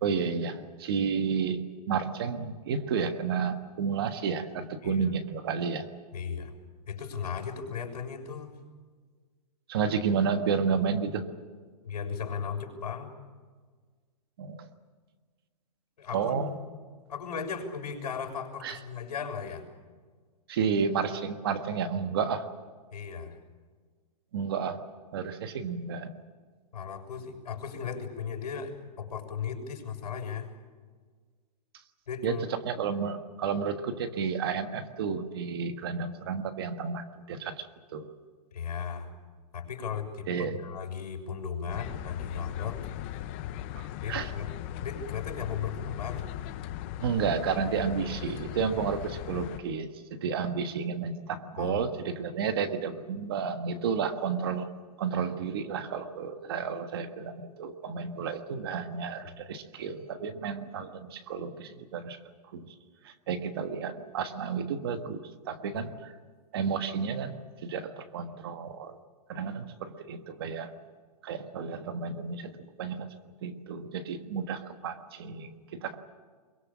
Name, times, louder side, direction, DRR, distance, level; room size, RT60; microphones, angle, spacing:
voice 1, 0.0-5.9 9.7-11.3 14.4-14.7 16.1-16.5 18.6-18.8 20.5-22.5 24.3-24.8 25.1-26.2 32.2-32.4 32.6-37.7 37.9-38.1 40.3-40.6 43.8-44.3 47.0-54.7 55.0-62.2 62.5-62.7 63.0-66.1 66.5-69.0 69.3-70.7 71.2-73.1 73.4-76.0, right 6 dB, 35° right, 9 dB, 1.4 m, -31 dB
voice 2, 6.1-6.5 6.9-8.6 11.8-13.1 16.0-16.5 17.1-19.6 22.9-23.4 26.7-30.5 32.1-32.5 38.5-39.1 39.5-42.9 44.0-44.5 44.8-46.3 51.6-51.8 59.2-59.3 65.7-65.9, left 6 dB, 70° left, 4 dB, 6.4 m, -36 dB
sound 1, 41.7-49.6, left 12 dB, 15° left, 0.6 m, -38 dB
23.0 x 22.5 x 7.3 m, 1.5 s
hypercardioid pair, 175°, 21 cm